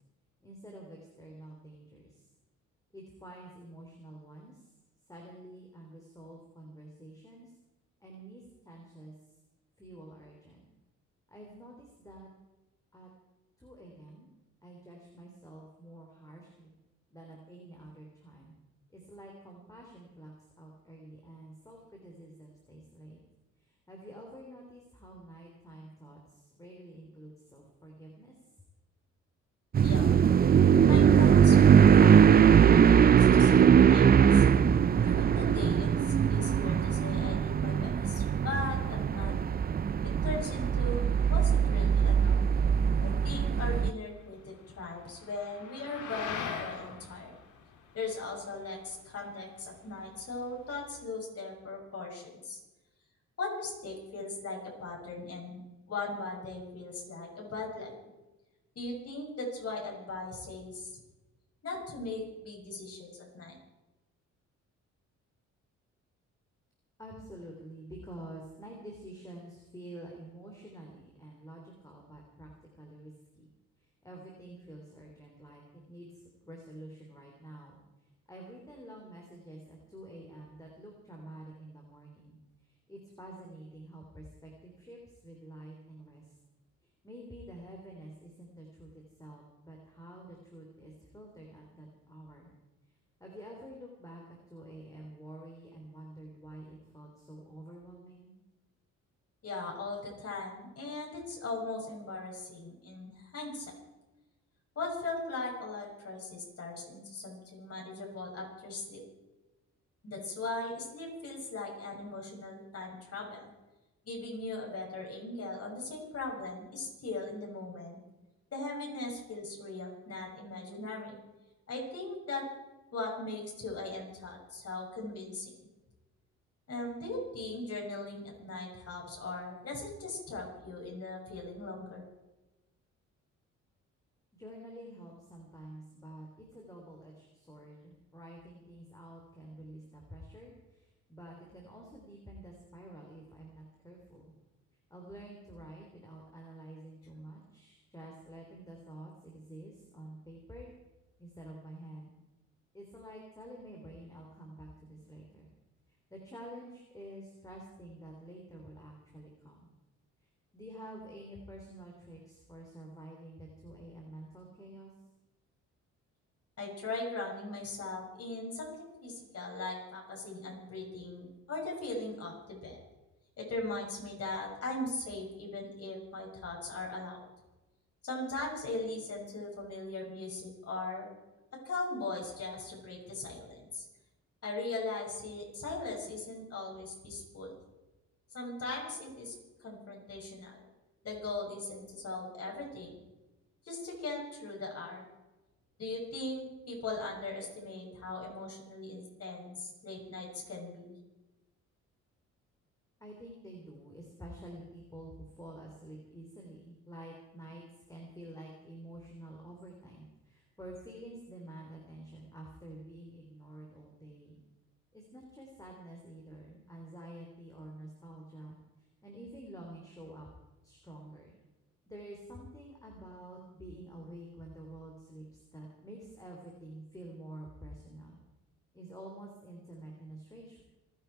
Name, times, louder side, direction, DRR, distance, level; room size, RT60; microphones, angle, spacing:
voice 1, 0.4-2.3 2.9-4.7 5.1-7.5 8.0-9.1 9.8-10.6 11.3-12.3 12.9-13.1 13.6-14.3 14.6-16.7 17.1-18.5 18.9-23.2 23.6-28.4 67.0-73.5 73.8-75.6 75.9-86.4 86.8-92.5 93.2-94.2 94.5-98.3 134.3-144.3 144.9-150.7 151.2-152.1 152.7-155.5 155.9-159.7 160.2-160.3 160.5-164.9 203.0-214.4 214.9-220.3 220.6-221.3 221.9-228.2 228.7-230.6, right 1 dB, 10° left, 0 dB, 3.5 m, -49 dB
sound 1, 29.7-43.9, right 8 dB, 30° right, 0.5 m, -22 dB
voice 2, 29.8-30.2 30.8-34.5 35.0-39.4 40.0-42.4 43.0-47.3 47.9-52.6 53.4-55.6 55.9-58.0 58.7-60.9 61.6-63.6 99.4-103.7 104.7-109.0 110.0-113.5 114.0-118.0 118.5-121.2 121.7-122.4 122.9-125.5 126.7-132.0 166.6-172.8 173.4-177.2 178.0-181.1 181.6-183.8 184.4-187.5 188.3-189.3 189.6-190.6 191.0-192.9 193.6-195.0 195.8-200.9, left 3 dB, 50° left, -1 dB, 6.4 m, -39 dB
sound 2, 41.1-51.0, left 7 dB, 85° left, 2.2 m, -45 dB
28.0 x 10.0 x 4.6 m, 1.1 s
cardioid pair, 90°, 30 cm